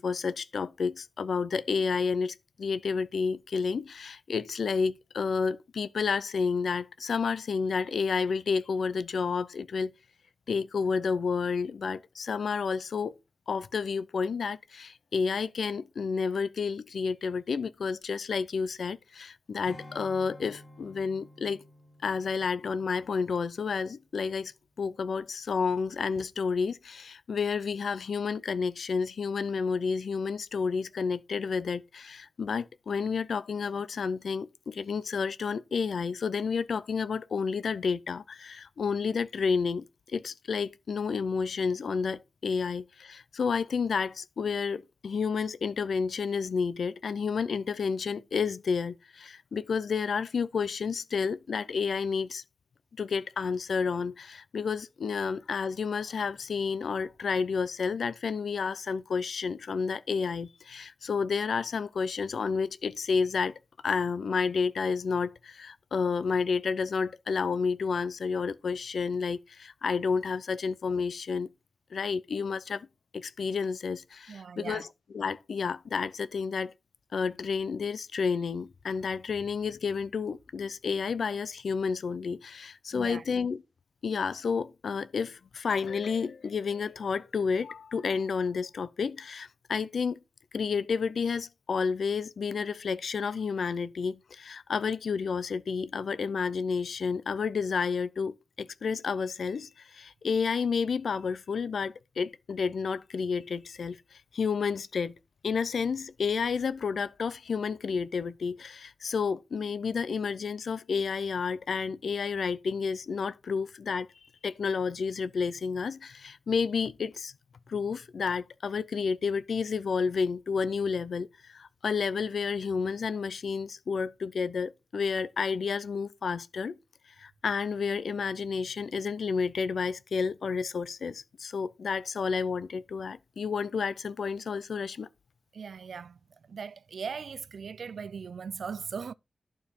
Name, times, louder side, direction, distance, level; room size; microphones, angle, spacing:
voice 1, 0.0-9.9 10.5-13.2 13.5-21.6 22.0-24.5 24.8-39.9 40.1-52.4 53.0-63.6 63.8-71.5 71.9-72.9 73.1-74.9 75.1-76.7 77.1-83.6 84.0-90.2 90.5-105.2 105.4-114.1 114.4-117.3 117.7-126.7 127.2-135.1, left 5 dB, 75° left, 0.5 m, -30 dB
Strum, 19.6-24.3 24.7-24.9, left 1 dB, 35° left, 5.7 m, -52 dB
voice 2, 74.3-74.9 82.9-83.2 135.5-136.2 136.5-139.1, right 6 dB, 75° right, 0.4 m, -39 dB
11.5 x 4.6 x 5.2 m
wide cardioid pair, 155°, 0 cm